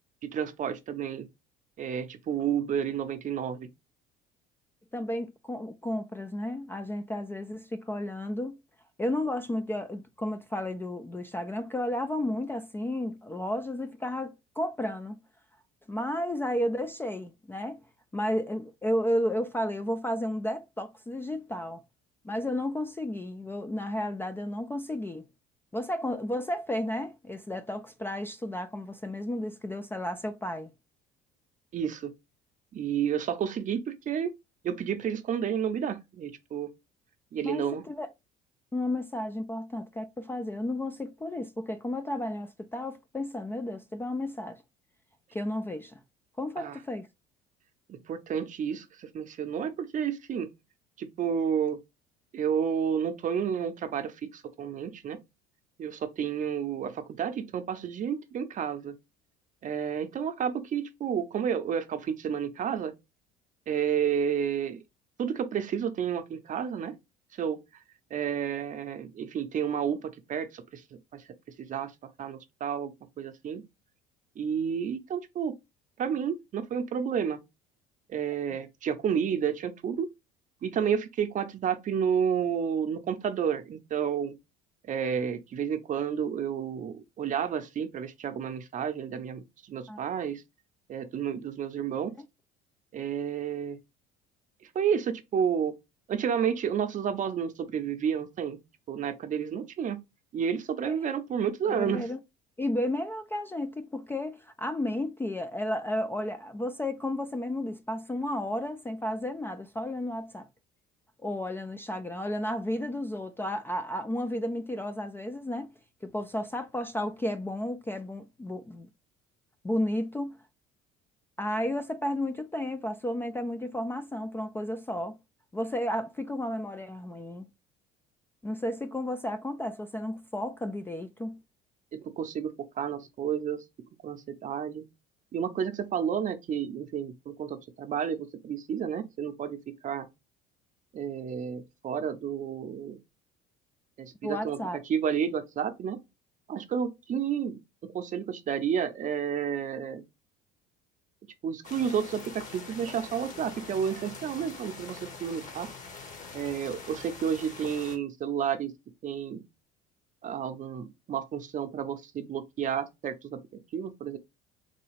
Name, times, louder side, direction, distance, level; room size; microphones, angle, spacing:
voice 1, 0.2-1.3 1.8-3.7 31.7-32.1 32.7-34.3 34.6-36.7 37.3-37.8 46.6-46.8 47.9-50.5 51.0-51.8 52.3-55.2 55.8-58.9 59.6-62.9 63.7-64.8 65.2-67.0 67.4-67.6 68.1-70.8 71.1-71.2 71.6-73.6 74.4-75.6 76.0-77.4 78.1-80.1 80.6-84.4 84.8-90.4 90.9-92.1 92.9-93.8 94.7-95.7 96.1-98.6 98.9-100.0 100.3-102.0 131.9-133.6 134.0-134.9 135.3-140.1 140.9-143.0 144.0-144.6 144.9-146.0 146.5-150.0 151.4-155.7 156.3-158.7 159.0-159.4 160.2-163.4 163.7-164.2, right 8 dB, 40° right, 0.6 m, -31 dB
voice 2, 4.9-8.6 9.0-15.2 15.9-17.8 18.1-21.8 22.2-25.3 25.7-30.7 37.4-38.1 38.7-44.6 45.3-46.0 46.4-47.1 78.5-78.6 89.9-90.0 92.2-92.3 100.8-101.0 101.7-102.2 102.6-110.5 111.2-115.7 116.0-118.9 119.6-120.4 121.4-125.2 125.5-127.5 128.4-131.4 144.2-144.8, left 1 dB, 10° left, 0.3 m, -32 dB
sound 1, 151.6-158.0, left 4 dB, 40° left, 1.0 m, -44 dB
3.9 x 2.3 x 3.2 m
supercardioid pair, 85°, 19 cm